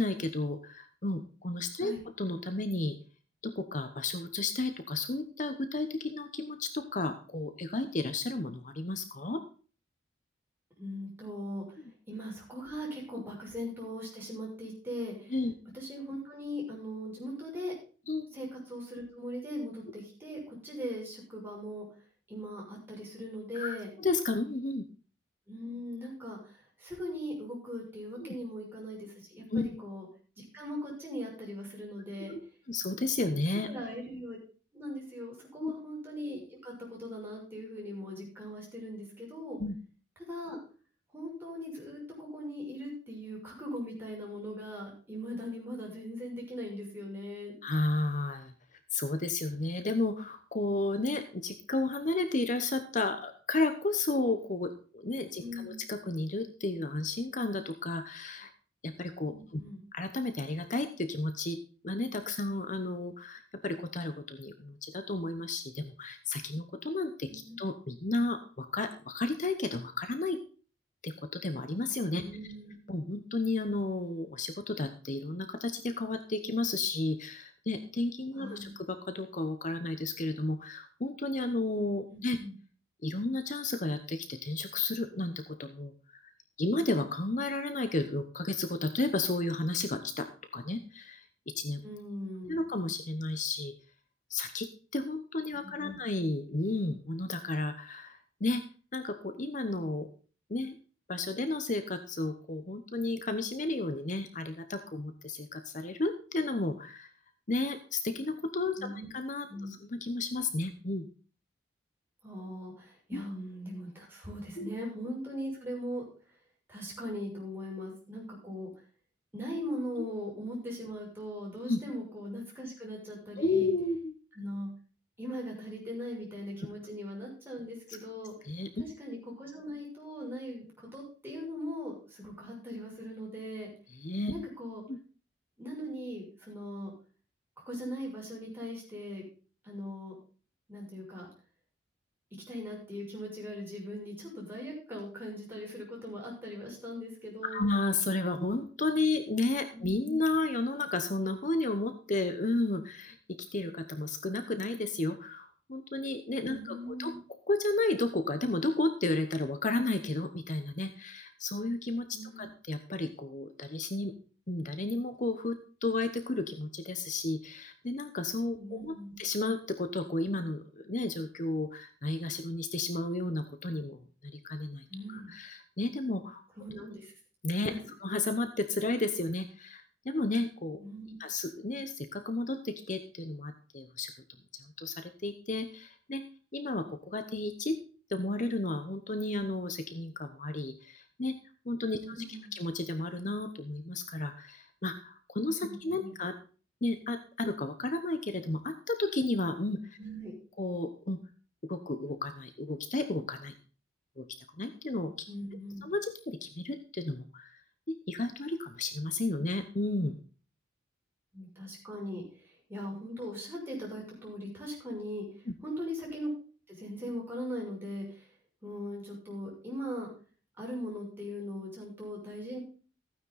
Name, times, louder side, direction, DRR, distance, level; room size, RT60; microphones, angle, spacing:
voice 1, 0.0-3.0 3.4-9.4 15.3-15.5 18.1-18.3 23.5-24.8 28.2-28.3 29.5-29.7 32.2-32.4 32.7-33.7 35.6-35.7 39.6-39.8 47.6-48.5 48.9-58.5 58.8-59.6 59.9-61.6 61.8-70.4 71.0-72.2 72.9-82.4 83.0-85.9 86.6-90.3 90.5-91.2 91.6-91.8 92.5-93.7 94.3-98.6 98.9-100.1 100.5-100.8 101.1-107.1 107.5-111.1 113.1-113.2 114.6-114.7 121.7-121.8 123.4-124.1 128.4-128.7 134.0-134.3 134.9-135.0 147.4-153.2 153.5-157.1 157.5-162.1 162.4-164.1 164.5-176.4 177.4-177.7 178.0-180.8 181.2-184.1 184.8-186.2 186.5-187.8 188.1-191.3 191.7-192.0 192.3-196.3 196.8-200.0 200.6-201.2 201.7-203.5 204.2-204.3 204.6-205.3 205.8-207.5 207.9-210.2, left 2 dB, 40° left, 9 dB, 0.9 m, -33 dB
voice 2, 10.8-15.4 15.7-17.7 18.3-21.8 22.3-23.9 25.5-30.1 30.4-32.3 33.7-34.4 34.7-39.6 40.3-40.6 41.1-47.5 55.4-55.8 59.3-59.8 67.2-67.6 72.2-72.7 78.4-78.7 82.1-82.5 91.8-92.6 95.6-96.0 108.8-109.1 109.5-109.7 112.2-116.0 116.7-118.7 119.3-123.7 124.3-124.7 125.2-128.3 128.8-133.7 134.3-134.8 135.6-136.9 137.7-139.2 139.6-140.2 140.7-141.3 142.5-147.6 149.7-150.2 156.5-157.2 162.1-162.5 168.5-169.2 174.9-175.3 176.6-177.1 177.7-177.8 180.8-181.1 192.0-192.5 195.7-196.1 200.0-200.3 205.3-205.8 211.3-216.3 216.7-218.3 218.6-220.1 220.6-222.6, equal, 10° right, -3 dB, 6.6 m, -40 dB
15.0 x 9.5 x 4.1 m, 0.38 s
head